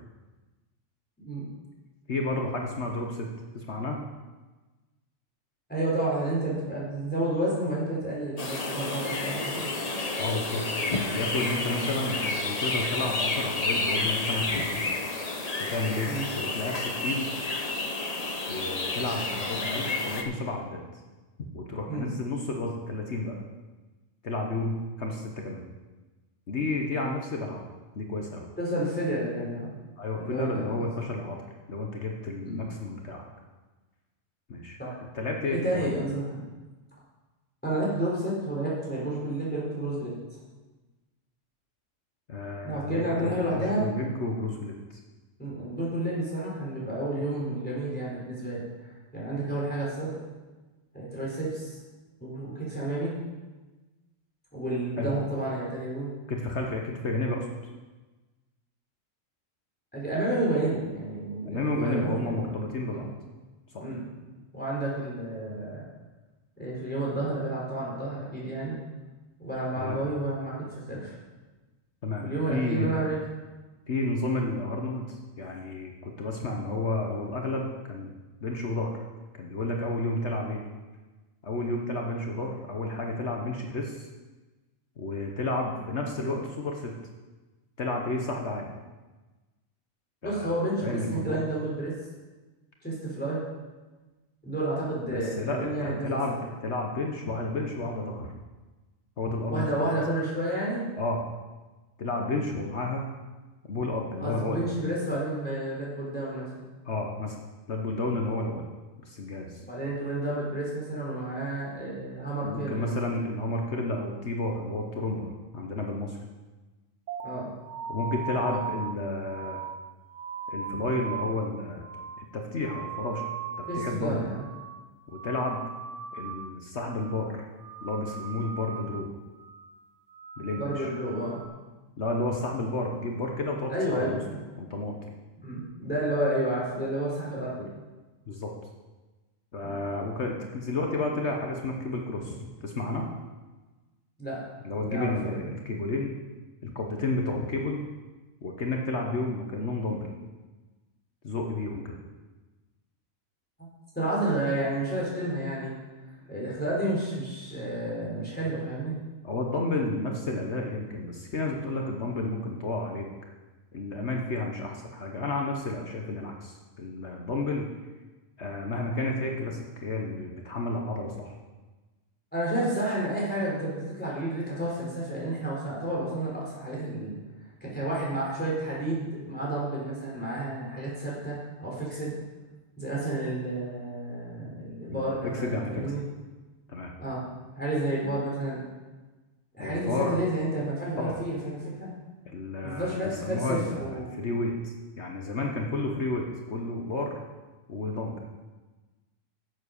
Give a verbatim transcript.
مم. في برضه حاجه اسمها دروب ست، تسمع عنها؟ ايوه طبعا، انت بتبقى بتزود وزن وبعدين انت بتقلل عضلات وبتاع وكده. اه بالظبط. بياخد انت مثلا لو تقدر تلعب عشر عضلات او مثلا تعمل ايه؟ تلعب كتير وتلعب عضلات اقل ولكن سبع عضلات، وتروح مم. منزل نص الوزن ثلاثين بقى، تلعب يوم خمسه سته كمان. دي دي عن نفسي بلعبها، دي كويسه قوي. تكسر الفدية ده يعني. ايوه اللي كده، هو لان هو ال- الفشل العضلي لو انت جبت الماكسيموم بتاعك. ماشي، صح. انت لعبت ايه ايه قبل تاني كده؟ مثلا؟ انا لعبت دروب ست ولعبت بوش بول ليج ولعبت بروز بليت. لو آه اتكلمنا عن لعبت كل حاجه بوش بول لوحدها، ليج وبروس بليت. م- البوش بول ليج الصراحه كان بيبقى اول يوم جميل يعني بالنسبه لي. يعني عندك اول حاجه الصدر، ترايسبس، وكتف امامي، حلو. والظهر طبعا هيبقى تاني يوم. كتف خلفي، كتف جانبي اقصد. امامي وجانبي يعني امامي الاثنين وجانبي هيبقوا هم موجودين. مرتبطين ببعض. صح. م. وعندك ال آه، في يوم الظهر بلعب طبعا الظهر اكيد يعني، وبلعب مع تمام. الباي وبلعب مع كتف الخلفي. تمام. واليوم الاخير في بلعب رجل. في نظام الارنولد، يعني كنت بسمع ان هو هو الاغلب كان بنش وظهر. كان بيقول لك اول يوم تلعب ايه؟ اول يوم تلعب بنش وظهر، اول حاجه تلعب بنش بريس، وتلعب في نفس الوقت سوبر ست، تلعب ايه سحب عالي. بص، هو فا- بنش فاهم بريس انكلاين الموضوع؟ دمبل بريس، تشيست فلاي، دول اعتقد بس لا، حلوين انت يعني بتلعب بتنفذهم. تلعب بنش، واحده بنش وواحده ظهر. هو ده الارنولد واحده واحده سبليت. كل شويه يعني. اه، تلعب بنش ومعاها بول اب اللي هو قصدك العقله. بنش بريس وبعدين ب- لات بول داون مثلا، اه مثلا لا، بول داون اللي هو العقله، بس الجهاز. وبعدين انكلاين دمبل بريس مثلا ومعاه آه، هامر ممكن كيرل مثلا مثلا. الهامر كيرل او التي بار اللي هو الترومبا عندنا بالمصري. اه. وممكن و... تلعب ال- الفلاي اللي هو ال- التفتيح او الفراشه، تفكيك تشيست فلاي الدمبل. اه. وتلعب السحب البار اللي هو بيسموه البار بدرو ضرب بالانجلش. درو اه. لا، اللي هو السحب البار، تجيب بار كده وتقعد ايوه تسحبه ايوه. دوسه وانت موطي. مم. ده اللي هو ايوه عارفه، ده اللي هو سحب الارجل. بالظبط. ف... وكانت دلوقتي بقى طلع حاجه اسمها كيبل كروس، تسمع عنها؟ لا. اللي هو تجيب ال- تعرف ايه؟ الكيبلين، القبضتين بتوع الكيبل، وكأنك تلعب بيهم وكأنهم دمبل، تزق بيهم كده. اختراعات الغ... يعني مش عايز اشتمها يعني، الاختراعات دي مش مش آه، مش حلوه فاهمني. هو الدمبل نفس الأداء يمكن، بس في ناس بتقول لك الدمبل ممكن تقع عليك، الأمان فيها مش أحسن حاجة. أنا عن نفسي لا، شايف إن العكس. الدمبل آه، مهما كانت هي الكلاسيك، هي اللي بتحمل العضلة صح. انا شايف الصراحه ان اي حاجه بت- بتطلع جديده دي تعتبر فلسفه، لان احنا وصلنا يعتبر وصلنا لاقصى حاجات ال... ك... كواحد معاه شويه حديد، معاه دمبل مثلا، معاه حاجات ثابته او فيكسد، زي مثلا ال... البار الفيكسد مثلا يعني فيكسد. فاهمني. تمام. اه، حاجه زي البار مثلا، الحاجات الثابته البار. ديت اللي انت ما ينفعش تغير طبعا. فيها، فاهم الفكره. ما ال- تفضلش بقى بيسموها ال- تتفلسف و... الفري ويت. يعني زمان كان كله فري ويت، كله بار ودمبل.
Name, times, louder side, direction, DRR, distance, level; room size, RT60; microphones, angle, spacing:
voice 1, 1.2-1.5 5.7-9.7 11.6-11.7 16.1-16.2 21.9-22.1 28.6-29.7 30.2-30.8 32.4-32.6 34.8-35.0 35.5-36.4 37.6-40.1 42.6-43.8 45.4-50.2 50.9-51.8 52.2-53.1 54.5-56.1 59.9-62.5 62.9-63.1 63.8-64.0 64.5-65.8 66.6-68.8 69.4-71.2 72.2-73.2 90.2-91.9 92.8-93.4 94.4-96.4 99.5-100.8 104.2-106.6 109.6-112.9 117.2-117.5 118.4-118.6 123.7-124.4 130.6-131.4 133.7-134.4 135.4-137.7 139.6-139.8 144.2-144.4 144.9-145.5 153.9-155.7 156.3-159.0 172.3-177.1 177.6-182.1 182.8-186.0 187.0-187.2 187.6-188.6 189.6-191.9 192.6-194.1, right 1 dB, 5° left, -6 dB, 4.2 m, -31 dB
voice 2, 2.1-3.3 3.5-4.0 10.2-14.9 15.6-17.3 18.5-21.0 21.5-23.3 24.2-25.6 26.5-27.6 27.9-28.5 30.0-31.4 31.7-33.3 34.5-34.8 35.1-36.0 42.3-44.7 55.0-55.1 56.3-57.5 61.4-63.1 63.7-63.9 69.8-70.0 72.0-73.1 73.9-78.9 79.4-80.6 81.4-84.1 85.0-86.9 87.8-88.7 90.2-90.5 90.8-91.4 95.1-96.4 96.6-98.3 99.2-99.9 101.0-101.2 102.0-103.1 103.7-104.6 106.8-107.4 107.7-108.7 109.0-109.6 112.4-115.3 115.5-116.2 117.9-119.6 120.5-121.9 122.2-123.2 123.6-124.3 125.1-125.6 126.1-127.4 127.8-129.1 130.4-130.9 132.0-134.2 134.6-135.1 138.3-138.5 139.5-143.1 144.6-146.1 146.6-147.8 148.4-150.1 151.2-152.0 159.2-163.1 163.7-167.7 168.4-171.3 184.9-185.9 186.7-186.9 189.6-190.2 191.0-191.2 192.3-197.2 197.7-198.1, left 2 dB, 60° left, 1 dB, 1.4 m, -31 dB
sound 1, 8.4-20.2, left 3 dB, 30° left, 1.0 m, -30 dB
sound 2, 117.1-124.1 124.3-124.8 125.1-126.6 126.8-127.3 127.6-129.1 129.4-129.8 130.1-131.5, right 6 dB, 65° right, 1.1 m, -38 dB
10.5 x 7.5 x 6.5 m, 1.2 s
omnidirectional pair, 1.4 m